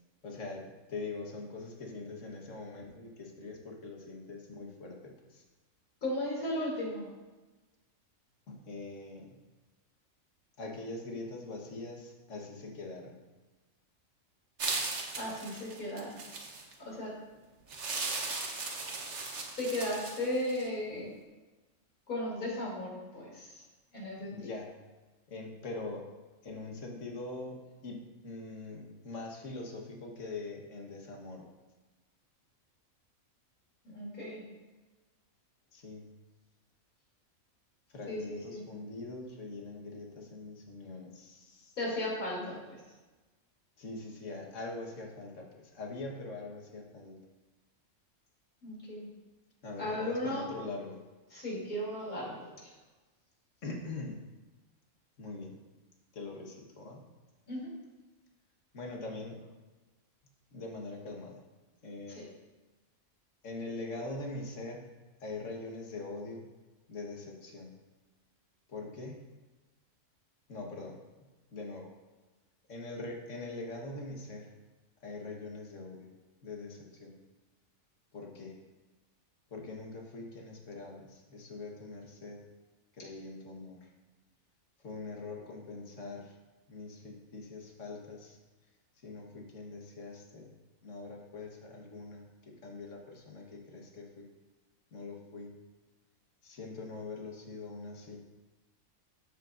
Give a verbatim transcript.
O sea, te digo, son cosas que sientes en ese momento y que escribes porque lo sientes muy fuerte, pues. ¿Cómo dice el último? Eh, aquellas grietas vacías así se quedaron. Así se queda. O sea, te quedaste con un desamor, pues, en ese tiempo. Ya, en- pero en un sentido y, mm, más filosófico que de- en desamor. Ok, Sí, sí, sí, fragmentos sí. fundidos rellenan grietas en mis Te uniones. hacía falta, pues. Sí, sí, sí, a- algo hacía falta, pues. Había, pero algo hacía falta. Ok. A ver, A ver, vamos con uno, otro largo. sí, quiero uno largo. Muy bien, te lo recito, ¿ah? Ujú, Bueno, también de manera calmada. sí. Eh, en el legado de mi ser hay rayones de odio, de decepción. ¿Por qué? No, perdón, de nuevo. En el, re- en el legado de mi ser hay rayones de odio, de decepción. ¿Por qué? Porque nunca fui quien esperabas. Estuve a tu merced, creí en tu amor. Fue un error compensar mis ficticias faltas. Si no fui quien deseaste, no habrá fuerza alguna que cambie la persona que crees que fui. No lo fui. Siento no haberlo sido aún así.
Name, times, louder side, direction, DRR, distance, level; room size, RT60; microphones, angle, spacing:
voice 1, 0.2-5.4 8.5-9.3 10.6-13.2 24.3-24.7 25.3-26.1 26.4-27.6 27.8-31.5 35.7-36.1 37.9-41.8 43.8-47.2 49.6-51.0 53.6-54.2 55.2-55.6 56.1-57.0 58.7-59.4 60.5-61.4 61.8-62.3 63.4-64.9 65.2-66.4 66.9-67.8 68.7-69.3 70.5-71.0 71.5-71.9 72.7-74.5 75.0-76.1 76.4-77.2 78.1-78.6 79.5-82.4 82.9-83.9 84.8-86.4 86.7-88.4 89.0-90.5 90.8-94.2 94.9-95.5 96.4-98.2, left 3 dB, 60° left, 0 dB, 1.7 m, -43 dB
voice 2, 6.0-7.1 15.2-16.1 16.8-17.1 19.6-21.1 22.1-23.5 23.9-24.5 33.9-34.4 38.1-38.6 41.8-42.8 48.6-49.1 49.8-50.5 51.3-52.5 57.5-57.7 62.1-62.2, left 1 dB, 85° left, -5 dB, 3.6 m, -35 dB
sound 1, 14.6-16.7 17.7-20.7, right 3 dB, 55° right, 1.3 m, -37 dB
13.0 x 7.6 x 2.6 m, 1.2 s
omnidirectional pair, 1.5 m